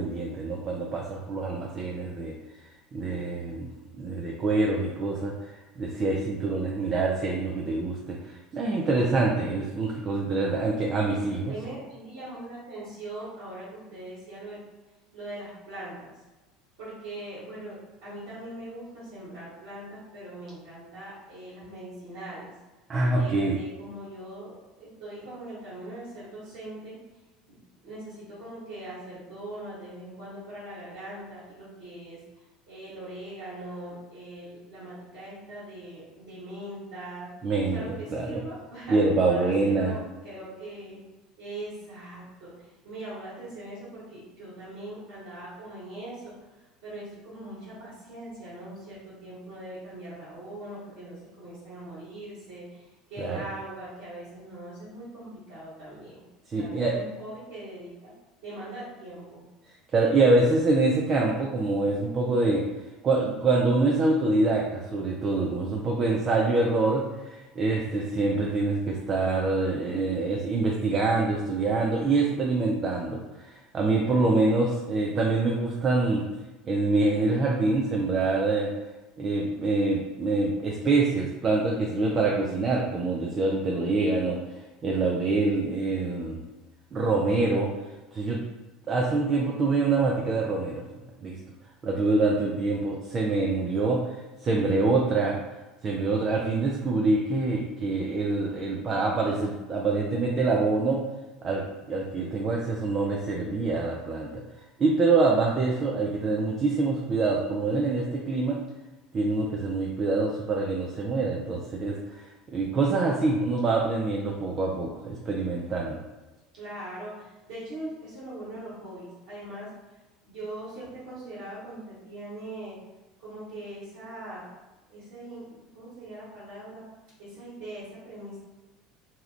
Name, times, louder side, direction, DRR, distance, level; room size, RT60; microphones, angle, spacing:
voice 1, 0.0-2.3 2.9-3.7 4.0-11.6 22.9-23.6 37.4-38.4 38.9-40.0 53.1-53.5 56.5-56.9 59.9-62.6 63.0-76.2 76.7-78.7 79.2-84.4 84.8-86.4 86.9-87.7 88.1-88.4 88.9-91.3 91.8-94.2 94.4-95.4 95.8-101.0 101.4-104.3 104.8-108.6 109.1-112.2 112.5-116.0, right 3 dB, 35° right, -1 dB, 0.4 m, -25 dB
voice 2, 10.8-11.2 11.5-14.6 15.1-16.2 16.8-22.5 23.1-27.0 27.5-37.3 37.7-41.0 41.4-56.2 56.5-58.1 58.4-59.4 116.5-119.7 120.2-122.8 123.2-124.4 124.9-126.9 127.2-128.4, right 1 dB, 60° right, -10 dB, 1.5 m, -41 dB
2.8 x 2.3 x 3.2 m, 1.1 s
figure-of-eight pair, 70°, 0 cm